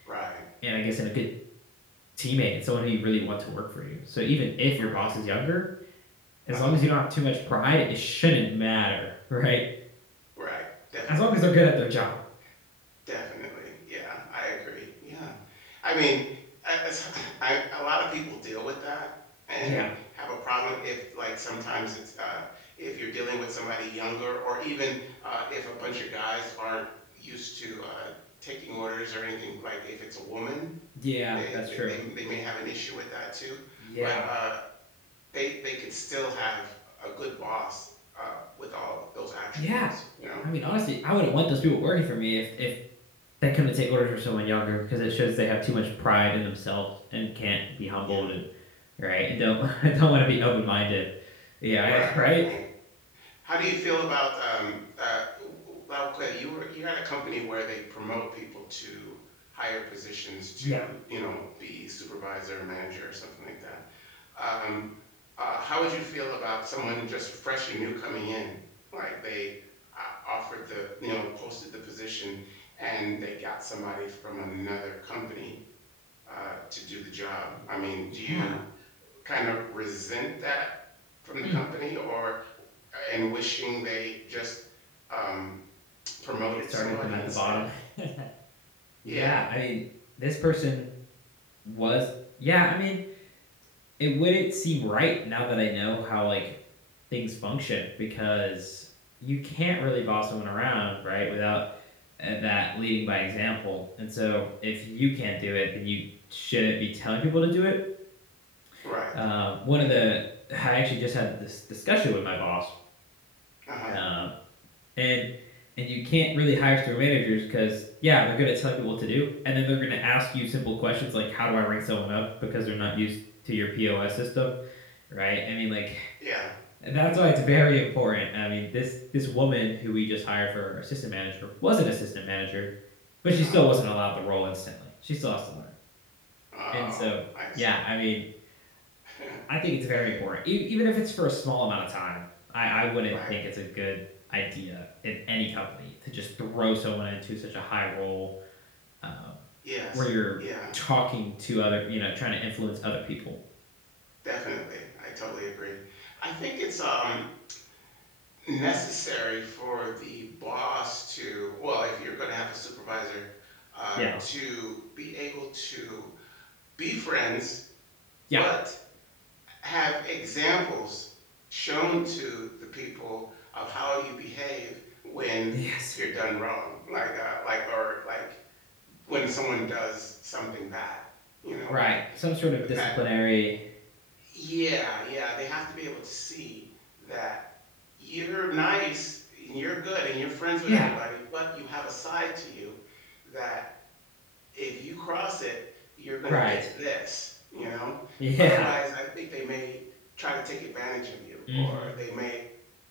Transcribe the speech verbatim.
and I guess in a good teammate and someone who you really want to work for you. So even if your boss is younger, as long as you don't have too much pride, it shouldn't matter, right? Right. Definitely. As long as they're good at their job. Definitely. Yeah, I agree. Yeah. I mean, as, I, a lot of people deal with that and yeah. have a problem if, like, sometimes it's uh, if you're dealing with somebody younger, or even uh, if a bunch of guys aren't used to uh, taking orders or anything. Like if it's a woman, yeah, they, that's they, true. They, they may have an issue with that too. Yeah. But uh, they they can still have a good boss uh, with all those attributes. Yeah. You know? I mean, honestly, I wouldn't want those people working for me if if they couldn't take orders from someone younger, because it shows they have too much pride in themselves and can't be humbled yeah. and right and don't don't want to be open minded. Yeah. Right. right? How do you feel about um, uh, Lauke, you were you had a company where they promote people to higher positions to yeah. you know be supervisor or manager or something like that. Um, uh, how would you feel about someone just fresh and new coming in, like they uh, offered the you know posted the position and they got somebody from another company uh, to do the job? I mean, do you yeah. kind of resent that from the mm. company, or and wishing they just um, promoted started them at the bottom? yeah. yeah, I mean, this person was, yeah, I mean, it wouldn't seem right now that I know how, like, things function, because you can't really boss someone around, right, without uh, that leading by example. And so if you can't do it, then you shouldn't be telling people to do it. Right. Um, one of the, I actually just had this discussion with my boss. Uh-huh. Um, and and you can't really hire store managers because, yeah, they're going to tell people what to do, and then they're going to ask you simple questions like, how do I ring someone up, because they're not used to your P O S system, right? I mean, like, yeah, and that's why it's very important. I mean, this this woman who we just hired for our assistant manager was an assistant manager, but she still wasn't allowed the role instantly. She still has to learn. Oh, and so, I yeah, I mean, I think it's very important. E- even if it's for a small amount of time, I, I wouldn't right. think it's a good idea in any company to just throw someone into such a high role um, yes. where you're yeah. talking to other, you know, trying to influence other people. Definitely. I totally agree. I think it's um, necessary for the boss to, well, if you're going to have a supervisor, uh, yeah. to be able to be friends, yeah. but have examples shown to the people of how you behave when yes. you're done wrong, like uh, like or like when someone does something bad, you know. Right. Some sort of disciplinary. Yeah, yeah. They have to be able to see that you're nice and you're good and you're friends with yeah. everybody, but you have a side to you that if you cross it, you're gonna right. get this, you know. Yeah. Otherwise, I think they may try to take advantage of you, mm-hmm. or they may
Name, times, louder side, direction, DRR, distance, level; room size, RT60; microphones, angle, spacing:
voice 1, 0.1-0.4 4.8-5.2 6.5-6.8 10.4-11.4 13.1-19.1 19.5-19.9 20.1-26.8 27.1-28.1 28.4-30.7 31.3-34.6 35.3-37.8 38.1-40.5 48.0-48.3 51.8-52.6 53.1-59.2 59.5-64.8 65.4-68.5 68.9-69.5 69.9-75.5 76.3-78.6 79.2-80.7 81.2-82.5 82.9-84.6 85.1-85.6 86.2-87.7 89.0-89.5 108.8-109.1 109.8-109.9 113.7-114.0 126.2-126.5 133.3-133.6 136.5-137.8 139.0-139.4 139.9-140.2 143.1-143.3 149.6-150.1 150.4-150.8 154.2-157.2 158.4-166.4 166.8-167.6 168.3-168.6 169.6-171.1 171.5-174.8 175.0-175.6 175.9-178.2 179.0-181.0 181.4-182.0 182.6-182.9 184.2-186.6 187.0-187.4 188.0-193.6 194.5-195.6 196.0-199.8 200.2-202.4, equal, 10° left, -5 dB, 1.2 m, -33 dB
voice 2, 0.6-1.3 2.2-5.7 6.5-9.6 11.1-12.5 19.6-19.9 31.0-31.9 33.8-34.3 39.6-39.9 40.4-42.7 43.4-46.8 47.1-48.4 49.0-52.6 60.6-60.9 78.2-78.6 81.4-81.6 86.7-88.3 89.0-89.8 90.2-90.9 91.7-92.1 92.4-93.0 94.0-96.5 97.1-98.8 99.2-101.6 102.2-106.0 106.3-107.8 108.7-110.2 110.5-112.7 113.9-114.3 115.0-115.3 115.8-122.2 122.5-123.2 123.4-126.1 126.9-131.4 131.6-132.7 133.2-135.6 136.7-137.2 137.6-138.2 139.5-142.3 142.5-144.0 144.3-148.3 149.0-149.3 149.9-150.4 150.7-153.3 164.0-164.2 168.3-168.4 175.5-176.0 181.7-183.7 190.7-190.9 196.3-196.6 198.2-198.7 201.5-201.9, left 1 dB, 55° left, 1 dB, 0.4 m, -27 dB
4.6 x 2.4 x 2.3 m, 0.67 s
head